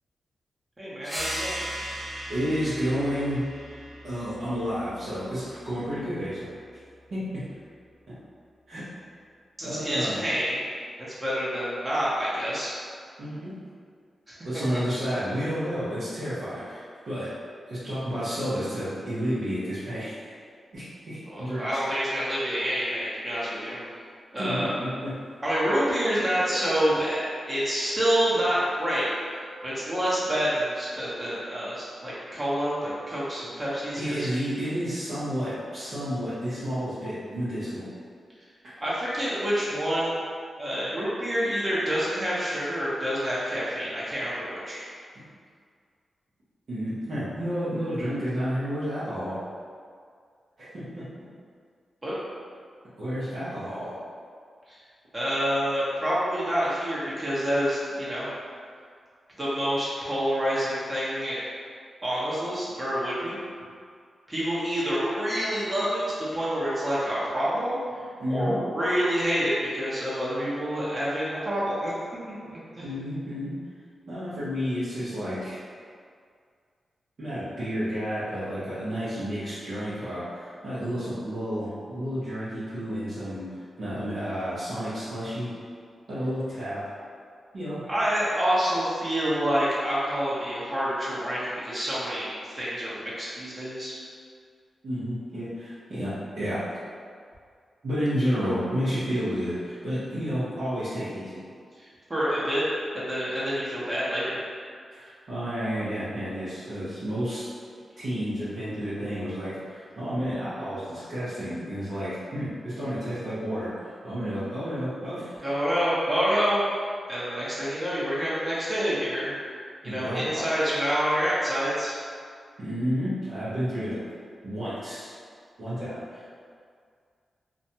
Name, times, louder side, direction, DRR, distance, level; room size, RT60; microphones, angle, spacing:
voice 1, 0.8-1.5 9.6-10.6 11.1-12.7 14.3-14.6 21.2-23.8 24.3-24.7 25.4-29.1 29.6-34.3 38.8-40.1 40.6-44.8 52.0-52.2 54.7-54.8 55.1-58.3 59.3-61.4 62.0-63.4 64.3-71.9 72.4-72.9 87.9-94.0 101.8-102.6 102.9-104.4 115.4-116.7 117.1-119.3 119.8-122.0, equal, 30° right, -9 dB, 0.9 m, -27 dB
sound 1, 1.0-6.2, equal, 5° right, 0.6 m, -37 dB
voice 2, 2.0-3.4 4.0-6.5 7.1-7.4 8.7-8.8 9.6-10.2 13.2-13.5 14.4-17.3 17.7-20.3 20.7-21.8 24.4-25.1 34.0-37.9 45.1-45.2 46.7-49.4 50.6-51.0 53.0-53.9 68.2-68.5 72.8-73.5 74.1-75.6 77.2-85.5 86.1-86.8 87.5-87.8 94.8-96.6 97.8-101.3 104.9-107.5 108.0-115.5 119.8-120.4 122.6-124.0 124.4-125.1 125.6-126.2, equal, 65° right, -13 dB, 0.8 m, -31 dB
2.5 x 2.2 x 2.7 m, 2.1 s
cardioid pair, 55°, 0 cm